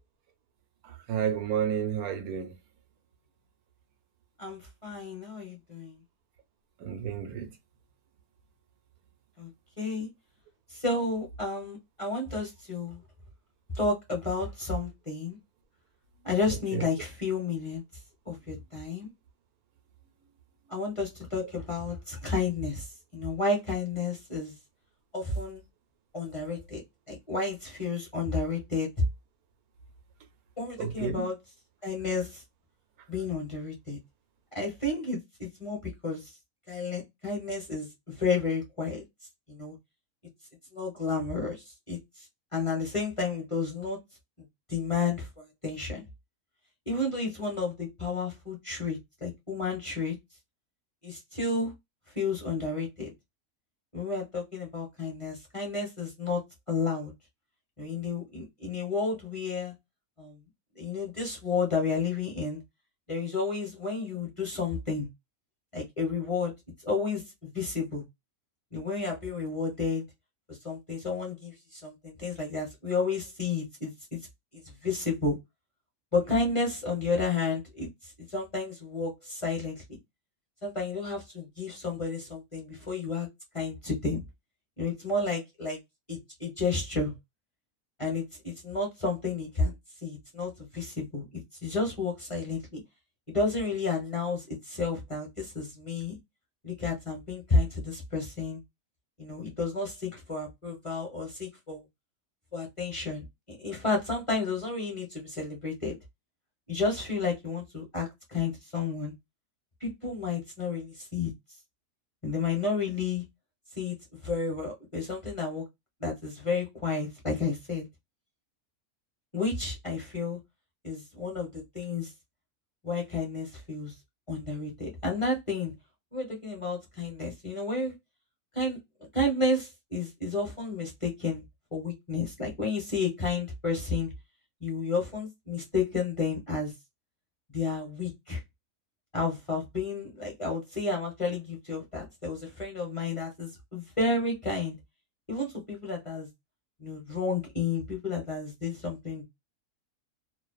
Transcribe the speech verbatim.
Hi, good morning. How are you doing? I'm fine. How are you doing? I'm doing great. Okay. So, um, I want us to talk about something. I just need Okay. like few minutes of your time. I want us to talk about kindness. You know, why kindness is often underrated. Like why it feels underrated. When we're talking Okay. about kindness being underrated, I think it's it's more because kindness kindness is very very quiet. You know, it's it's not glamorous. It's and at the same time it does not demand for attention. Even though it's one of the powerful traits, like human traits, it still feels underrated. When we are talking about kindness, kindness is not allowed. You know, in a in, in a world where um you know this world that we are living in, there is always when you do something like a reward, it's always visible. You know, when you are being rewarded for something, someone gives you something, things like that. We always see it. It's it's it's visible. But kindness, on the other hand, it's it sometimes works silently. Sometimes you don't have to give somebody something before you act kind to them. You know, it's more like like a, a gesture, and it's it's not something you can see. It's not visible. It's, it just works silently. It doesn't really announce itself that this is me. Look at I'm being kind to this person. You know, it does not seek for approval or seek for for attention. In in fact, sometimes it doesn't really need to be celebrated. You just feel like you want to act kind to someone, people might not really see it. And they might not really see it very well. There's something that work that is very quiet, like I said, which I feel is one of the things why kindness feels underrated. And that thing we're talking about kindness, you know, where kind kindness is is often mistaken for weakness. Like when you see a kind person, you, you often mistaken them as they are weak. I've, I've been like I would say I'm actually guilty of that. There was a friend of mine that is very kind, even to people that has you know wronged him, people that has did something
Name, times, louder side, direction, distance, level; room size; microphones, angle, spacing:
voice 1, 0.9-2.5 6.8-7.5 16.7-16.8 30.8-31.3, right 8 dB, 75° right, 1.1 m, -31 dB
voice 2, 4.4-6.0 9.4-9.5 9.8-10.1 10.7-13.0 13.7-15.4 16.2-17.8 18.3-19.1 20.7-22.9 23.1-24.5 25.1-25.6 26.1-26.8 27.1-28.9 30.6-31.4 31.8-32.4 33.1-34.0 34.5-36.3 36.7-39.0 39.5-39.8 40.7-42.0 42.5-44.0 44.7-46.0 46.9-50.2 51.0-51.7 52.1-53.1 53.9-56.4 56.7-57.1 57.8-59.7 60.2-60.4 60.8-62.6 63.1-65.1 65.7-66.5 66.8-68.0 68.7-70.0 70.5-74.2 74.5-75.4 76.1-80.0 80.6-83.3 83.5-84.2 84.8-85.8 86.1-87.1 88.0-89.7 90.0-92.8 93.3-96.2 96.6-98.6 99.2-101.8 102.5-106.0 106.7-109.1 109.8-111.3 112.2-113.2 113.8-114.0 114.2-115.6 116.0-117.8 119.3-120.4 120.8-122.1 122.8-123.9 124.3-125.7 126.1-127.9 128.5-128.8 129.1-131.4 131.7-134.1 134.6-136.7 137.5-138.4 139.1-144.7 145.3-146.3 146.8-149.3, left 3 dB, 25° left, 0.9 m, -31 dB
2.5 x 2.2 x 2.3 m
omnidirectional pair, 1.6 m